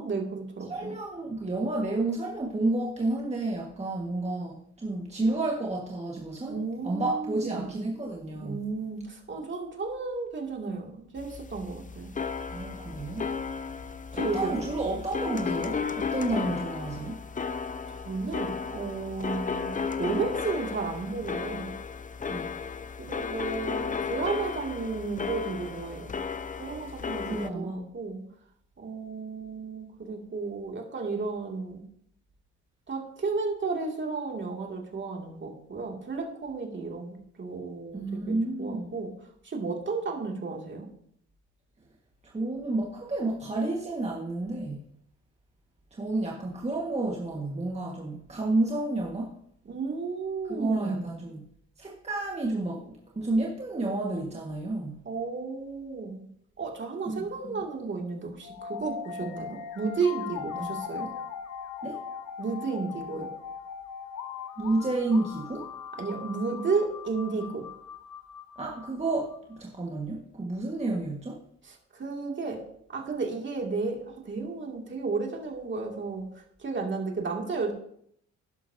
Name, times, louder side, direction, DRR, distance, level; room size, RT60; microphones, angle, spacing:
voice 1, 0.0-0.9 6.5-7.8 8.4-12.1 14.2-14.6 17.9-21.7 23.0-26.2 26.6-28.2 28.8-31.8 32.9-39.1 39.4-40.9 49.7-51.2 55.1-56.3 56.6-61.1 62.4-63.3 66.0-67.7 71.6-76.3 76.6-77.7, right 4 dB, 40° right, 0 dB, 2.6 m, -33 dB
voice 2, 0.7-8.7 12.5-13.3 14.1-17.2 22.3-22.5 27.2-27.9 37.9-38.9 42.2-44.8 45.9-49.3 50.5-51.5 51.8-55.0 57.1-57.6 59.2-59.3 60.4-60.7 61.0-61.1 61.8-62.0 64.6-65.7 68.6-71.4, right 2 dB, 20° right, -2 dB, 1.8 m, -31 dB
sound 1, 11.2-27.5, left 6 dB, 25° left, 0.7 m, -34 dB
sound 2, 58.4-69.4, left 7 dB, 75° left, 1.2 m, -40 dB
12.0 x 11.0 x 2.8 m, 0.69 s
cardioid pair, 90°, 30 cm